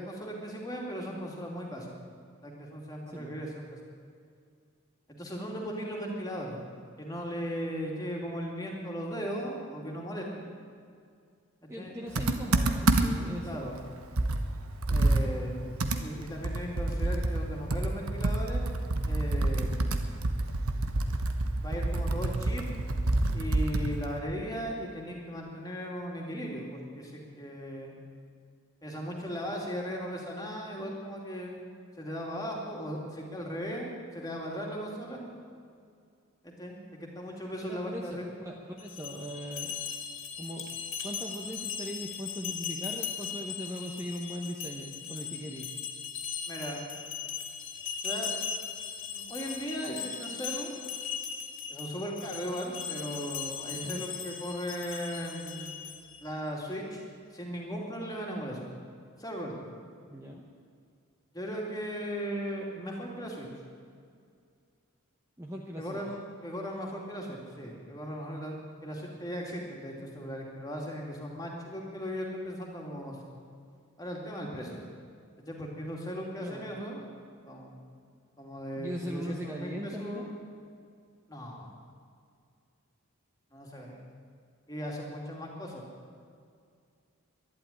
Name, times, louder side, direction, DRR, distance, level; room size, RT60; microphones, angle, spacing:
voice 1, 0.0-1.9 2.4-3.8 5.1-6.6 7.0-10.5 11.6-12.2 13.4-13.8 14.9-15.6 16.0-18.6 19.1-19.8 21.6-22.7 23.3-28.0 28.8-31.6 32.0-35.2 36.4-38.3 46.5-46.8 48.0-48.3 49.1-50.7 51.7-55.9 56.2-57.0 57.3-58.6 59.2-59.6 61.3-63.5 65.8-73.2 74.0-74.8 75.4-77.1 77.4-77.8 78.4-80.4 81.3-81.7 83.5-84.0 84.7-85.8, equal, 15° left, -1 dB, 2.6 m, -37 dB
voice 2, 11.7-13.6 37.7-39.7 40.4-40.7 41.0-45.7 53.7-54.0 60.1-60.5 65.4-66.0 76.4-76.7 78.8-80.3, equal, 10° right, -1 dB, 1.0 m, -39 dB
Computer keyboard, 12.1-13.3 13.8-13.9 14.2-17.4 17.7-24.2, right 2 dB, 80° right, 1.1 m, -28 dB
sound 1, 38.8-56.2, left 7 dB, 60° left, 2.3 m, -38 dB
11.5 x 11.5 x 9.9 m, 2.2 s
head